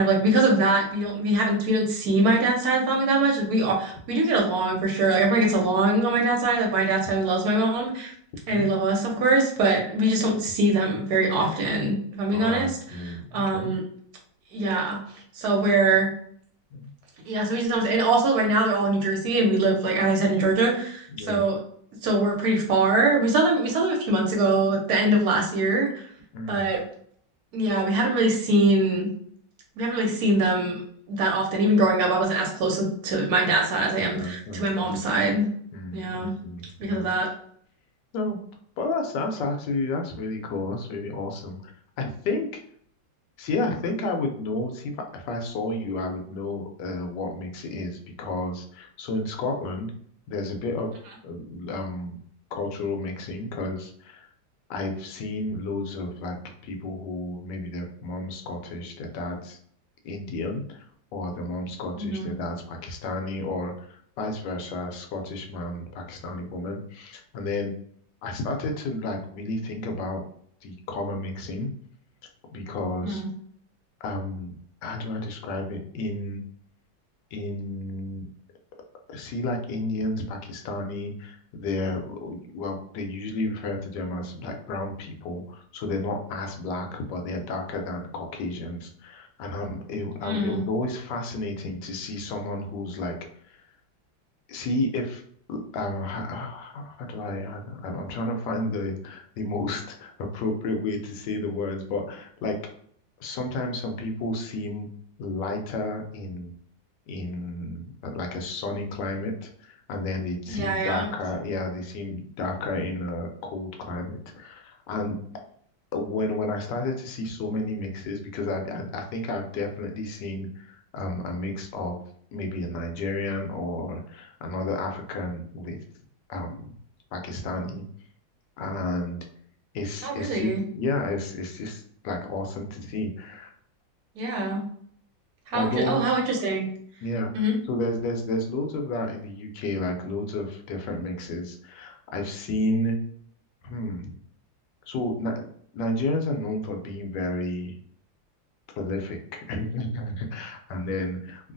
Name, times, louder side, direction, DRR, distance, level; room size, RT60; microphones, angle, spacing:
voice 1, 0.0-8.1 8.5-12.8 13.0-13.8 14.5-15.0 15.3-16.1 17.2-21.5 22.0-26.0 26.5-26.8 27.5-29.1 29.8-30.8 31.1-35.4 35.9-36.3 36.8-37.3 62.0-62.3 73.0-73.3 90.2-90.6 110.5-111.1 130.0-130.6 134.2-134.6 135.5-136.6 137.3-137.6, right 2 dB, 60° right, 0 dB, 1.2 m, -23 dB
voice 2, 12.3-13.7 16.7-16.9 21.1-21.4 26.3-26.7 34.0-35.0 35.7-37.1 38.1-38.4 38.8-41.7 42.0-42.6 43.4-49.9 50.3-50.9 51.2-52.2 52.5-54.3 54.7-59.6 60.0-60.8 61.1-67.7 68.2-70.2 70.6-71.7 72.5-73.2 74.0-74.5 74.8-76.4 77.3-78.3 79.1-93.2 93.5-93.6 94.5-95.2 95.5-102.5 103.2-104.9 105.2-106.5 107.1-115.2 115.9-122.0 122.3-125.8 126.3-126.7 127.1-127.8 128.6-129.3 129.7-133.5 135.5-136.0 137.0-143.0 143.6-144.1 144.9-145.5 145.7-147.8 148.8-151.5, left 2 dB, 75° left, 3 dB, 1.1 m, -31 dB
3.0 x 2.4 x 2.5 m, 0.62 s
omnidirectional pair, 2.1 m